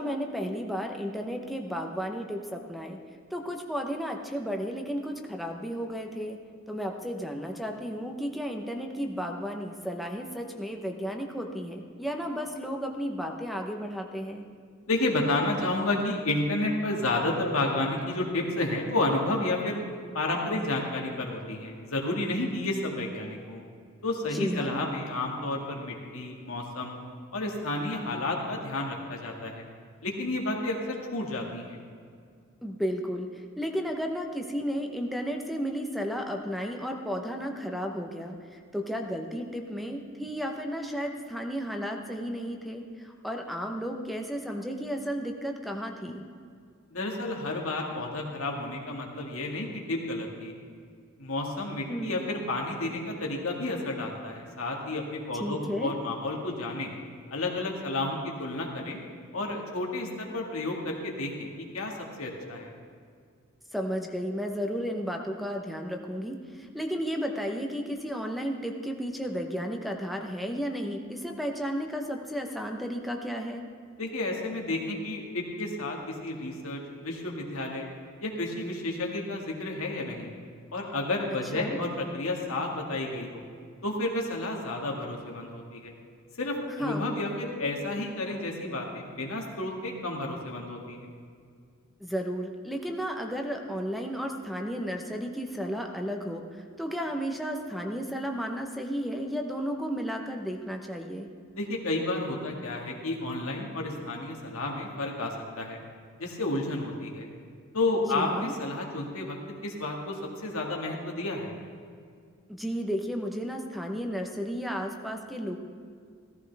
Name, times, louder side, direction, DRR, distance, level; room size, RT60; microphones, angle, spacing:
voice 1, 0.0-3.0 3.3-6.4 6.7-14.5 24.3-24.8 32.6-46.2 51.9-52.2 55.4-55.9 63.7-73.6 81.5-81.8 86.8-87.1 92.0-101.3 108.1-108.5 112.5-115.6, equal, ahead, 3 dB, 0.9 m, -33 dB
voice 2, 14.9-19.8 20.1-23.6 24.0-27.0 27.3-29.6 30.0-31.8 46.9-50.5 51.2-56.9 57.3-59.0 59.3-61.5 61.7-61.9 62.2-62.7 74.0-77.9 78.2-80.3 80.7-83.4 83.8-85.9 86.4-91.1 101.5-105.8 106.2-107.3 107.7-109.4 109.6-111.5, left 2 dB, 90° left, 0 dB, 2.1 m, -31 dB
16.0 x 14.5 x 3.5 m, 2.2 s
head